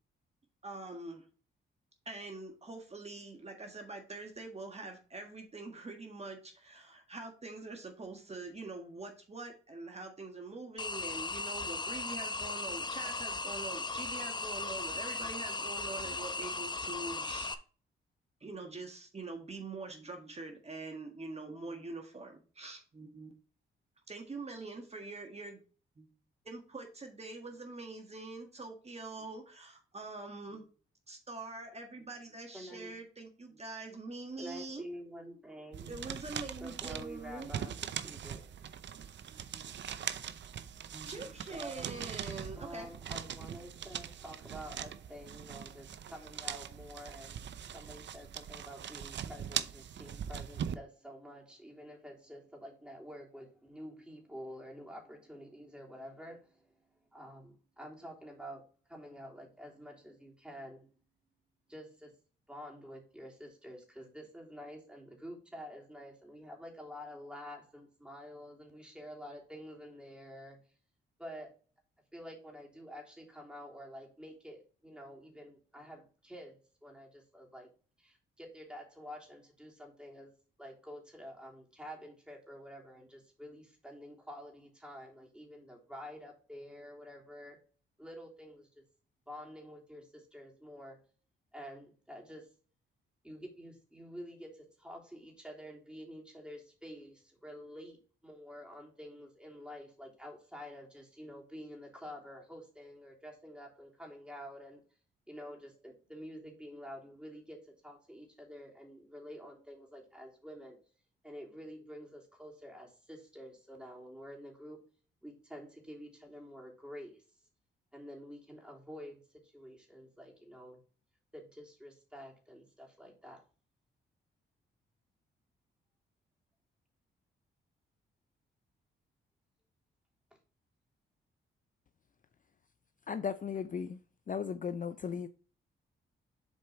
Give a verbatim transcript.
Um, and hopefully, like I said, by Thursday, we'll have everything pretty much how things are supposed to, you know, what's what and how things are moving, and you know what Breezy has going on, what Chaz has going on, what G D has going on, what everybody has going on, and we're able to, you know, just, you know, be more structured and, you know, more uniform. Thank you, Million, for your your input today. Was amazing. Tokyo, um, Star, everybody that Can shared. I, Thank you guys. Mimi. Can I see one thing? It was amazing. Before we wrap up. Egyptian. Um, okay. I wanted to talk about a thing, you know, just coming out more, and somebody said something about being present. Just being present does so much, even if it's just to like network with new people or new opportunities or whatever. Um, I'm talking about coming out like as much as you can, just to bond with your sisters, because this is nice and the group chat is nice and we have like a lot of laughs and smiles and we share a lot of things in there. But I feel like when I do actually come out or like make it, you know, even I have kids, when I just uh, like get their dad to watch them to do something as like go to the um cabin trip or whatever, and just really spending quality time, like even the ride up there, whatever, little things, just bonding with your sisters more. And that just, you get you you really get to talk to each other and be in each other's face, relate more on things in life, like outside of just, you know, being in the club or hosting or dressing up and coming out and, you know, just the, the music being loud. You really get to talk to each other and relate on things like as women, and it really brings us closer as sisters. So now when we're in the group, we tend to give each other more grace, and then we can avoid situations like, you know, the disrespect and stuff like that. I definitely agree. That was a good note to leave.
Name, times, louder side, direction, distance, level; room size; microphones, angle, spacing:
voice 1, 0.6-1.3 2.0-17.6 18.4-23.3 24.1-25.6 26.0-26.1 26.4-30.6 31.1-34.8 35.9-37.5 39.3-39.7 40.9-42.9, right 3 dB, 30° right, 1.6 m, -44 dB
sound 1, 10.8-17.5, left 3 dB, 20° left, 0.8 m, -37 dB
voice 2, 32.5-32.9 34.4-36.0 36.6-38.6 39.3-40.2 41.2-42.1 42.5-60.9 61.7-62.1 62.5-70.6 71.2-71.5 72.1-77.7 78.0-80.3 80.6-87.6 88.0-88.8 89.3-91.0 91.5-92.5 93.2-104.8 105.3-110.8 111.2-114.8 115.2-117.2 117.9-120.8 121.3-123.4, equal, 5° right, 3.2 m, -49 dB
sound 2, 35.7-50.8, right 9 dB, 60° right, 0.6 m, -41 dB
voice 3, 133.1-133.9 134.3-135.3, left 6 dB, 40° left, 0.5 m, -36 dB
7.3 x 4.5 x 4.3 m
cardioid pair, 75°, 21 cm